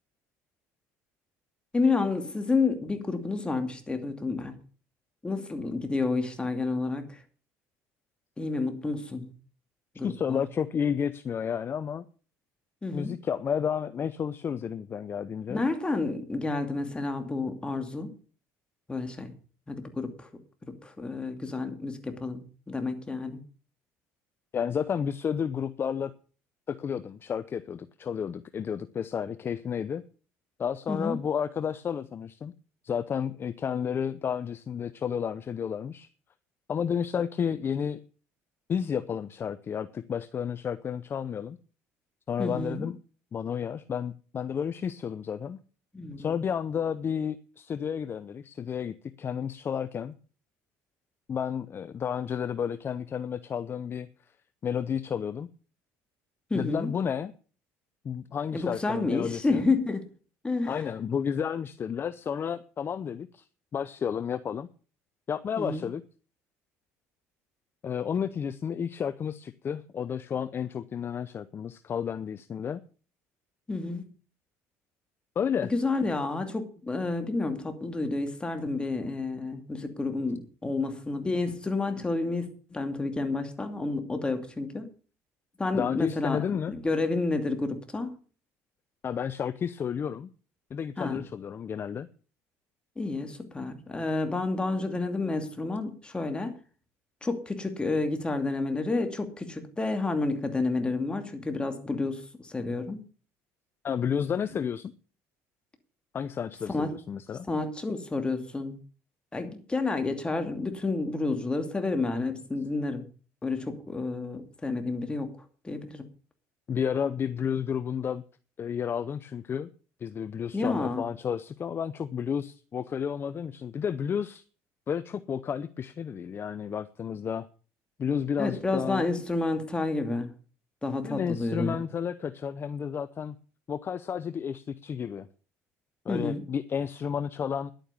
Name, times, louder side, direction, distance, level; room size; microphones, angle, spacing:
voice 1, 1.7-4.6 5.2-7.2 8.4-9.3 10.0-10.4 12.8-13.2 15.5-18.1 18.9-19.3 19.7-20.3 20.7-23.4 30.9-31.2 42.4-42.9 45.9-46.3 56.5-56.9 58.5-60.0 60.4-60.8 65.6-65.8 73.7-74.1 75.7-84.9 85.6-88.1 91.0-91.2 93.0-96.6 97.2-103.0 106.7-106.9 107.5-108.8 109.3-113.1 113.4-115.4 115.6-116.1 120.5-121.0 128.4-130.3 130.8-131.8 136.1-136.4, left 3 dB, 15° left, 2.6 m, -30 dB
voice 2, 10.0-12.0 12.9-15.6 24.5-26.1 26.7-30.0 30.6-32.5 32.8-36.1 36.7-38.0 38.7-41.6 42.3-43.0 43.3-45.6 46.2-50.1 51.3-54.1 54.6-55.5 56.5-57.3 58.0-59.7 60.7-63.5 63.7-64.7 65.3-66.0 67.8-72.8 75.4-75.7 85.7-86.7 89.0-90.3 90.7-92.1 103.8-104.9 106.1-107.5 116.7-118.2 118.6-119.7 120.0-124.4 124.9-127.5 128.0-129.0 131.0-133.4 133.7-135.3 136.1-137.7, left 7 dB, 35° left, 0.6 m, -31 dB
11.0 x 9.1 x 6.9 m
supercardioid pair, 100°, 6 cm